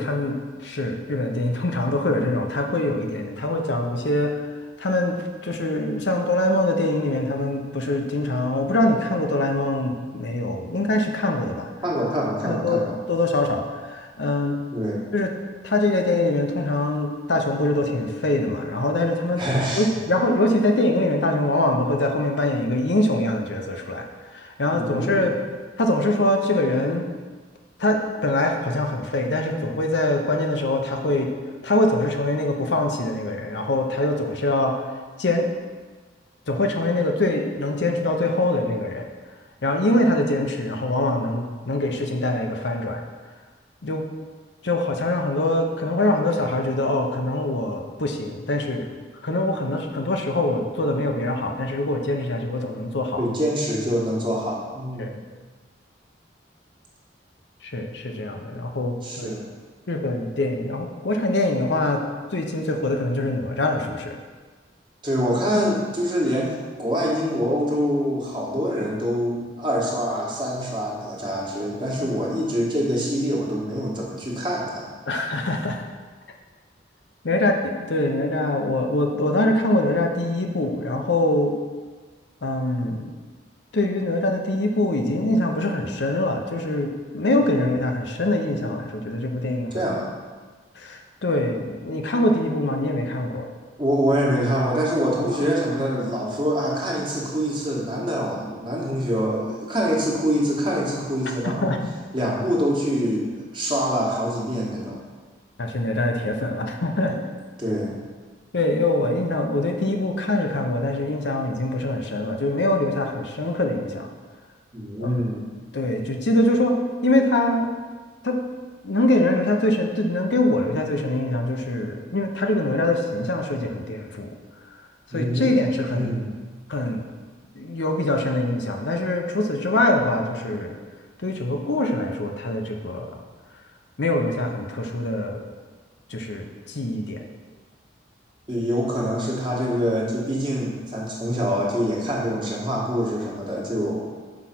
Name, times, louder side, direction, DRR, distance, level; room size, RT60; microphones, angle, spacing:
voice 1, 0.0-4.4 4.8-11.7 12.4-12.8 13.1-14.6 15.1-15.3 15.6-19.4 19.7-24.1 24.3-25.3 25.8-27.0 27.8-31.3 31.6-34.8 35.2-35.5 36.5-39.1 39.6-43.0 43.8-44.1 44.6-48.9 49.2-53.2 55.0-55.1 57.6-59.3 59.9-62.0 62.3-64.2 72.0-72.1 75.1-75.8 77.2-81.5 82.4-83.1 83.7-89.8 90.7-93.4 95.3-95.4 101.4-101.8 105.6-107.3 108.5-114.1 115.0-115.2 115.7-116.8 117.0-117.7 118.2-118.4 118.8-124.3 125.1-126.1 126.7-127.1 127.5-130.7 131.2-133.2 134.0-135.4 136.1-137.2, left 1 dB, 70° left, 3 dB, 0.8 m, -23 dB
voice 2, 11.8-12.9 14.7-15.0 19.4-19.8 24.7-25.3 53.2-55.2 59.0-59.4 65.0-74.9 89.7-90.1 93.8-101.8 102.1-105.0 107.6-108.0 114.7-115.5 125.1-125.6 125.9-126.3 138.5-144.1, equal, 25° right, -4 dB, 1.5 m, -25 dB
6.0 x 4.8 x 5.9 m, 1.4 s
head